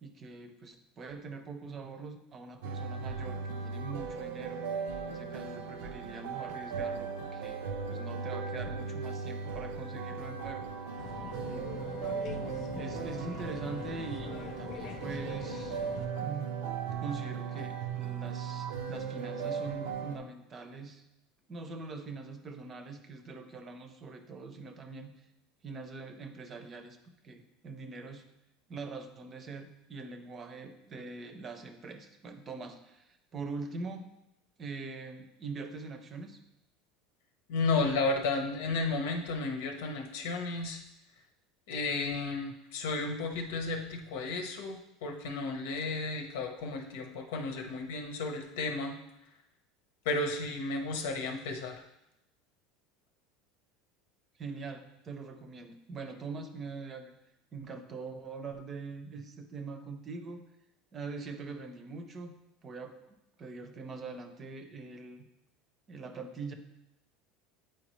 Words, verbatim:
y que pues puede tener pocos ahorros a una persona mayor que tiene mucho dinero. En ese caso yo preferiría no arriesgarlo porque pues no te va a quedar mucho más tiempo para conseguirlo de nuevo. Es, es interesante y también pues considero que las, las finanzas son fundamentales, no solo las finanzas personales, que es de lo que hablamos sobre todo, sino también finanzas empresariales, porque el dinero es la razón de ser y el lenguaje de las empresas. Bueno, Tomás, por último, eh, ¿inviertes en acciones? No, la verdad, en el momento no invierto en acciones. Eh, soy un poquito escéptico a eso porque no le he dedicado como el tiempo a conocer muy bien sobre el tema, pero sí me gustaría empezar. Genial, te lo recomiendo. Bueno, Tomás, me encantó hablar de este tema contigo. Eh, siento que aprendí mucho. Voy a pedirte más adelante el, la plantilla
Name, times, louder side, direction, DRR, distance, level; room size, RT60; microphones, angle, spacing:
voice 1, 0.0-7.6 7.9-11.0 11.4-12.0 12.7-15.8 16.2-16.6 17.0-21.0 21.5-25.2 25.6-27.0 27.2-28.3 28.7-34.1 34.6-36.4 54.4-57.1 57.5-60.4 60.9-62.3 62.6-63.0 63.4-65.2 65.9-66.5, right 4 dB, 25° right, 8 dB, 0.6 m, -43 dB
sound 1, 2.6-20.2, right 6 dB, 90° right, 0.6 m, -37 dB
sound 2, 11.0-16.1, left 8 dB, 45° left, 0.4 m, -43 dB
voice 2, 37.5-40.8 41.7-48.9 50.0-51.8, left 3 dB, 90° left, 4 dB, 1.0 m, -33 dB
8.6 x 4.6 x 3.1 m, 0.87 s
supercardioid pair, 150°, 0 cm